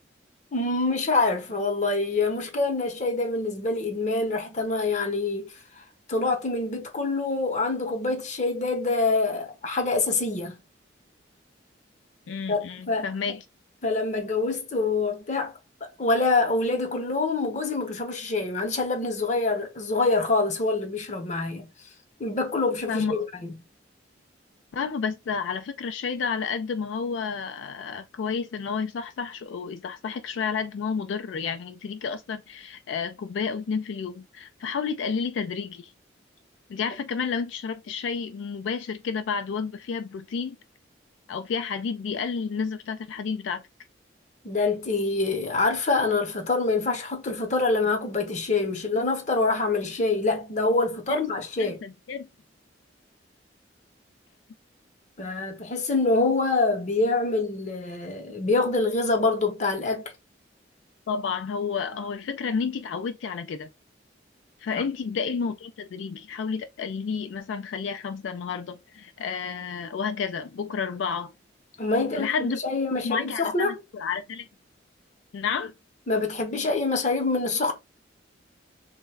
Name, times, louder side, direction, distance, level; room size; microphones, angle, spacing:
voice 1, 0.5-5.5 6.1-10.6 12.5-13.1 13.8-15.5 16.0-21.7 22.2-23.5 44.4-51.8 55.2-60.1 64.7-64.8 71.8-73.8 76.1-77.7, left 3 dB, 40° left, 0.7 m, -25 dB
voice 2, 12.3-13.4 22.9-23.3 24.7-35.9 36.7-40.6 41.3-43.6 51.1-51.3 51.6-52.3 61.1-63.7 64.6-71.3 72.1-72.6 73.0-74.5 75.3-75.7, left 5 dB, 80° left, 0.3 m, -31 dB
3.1 x 2.1 x 3.3 m
head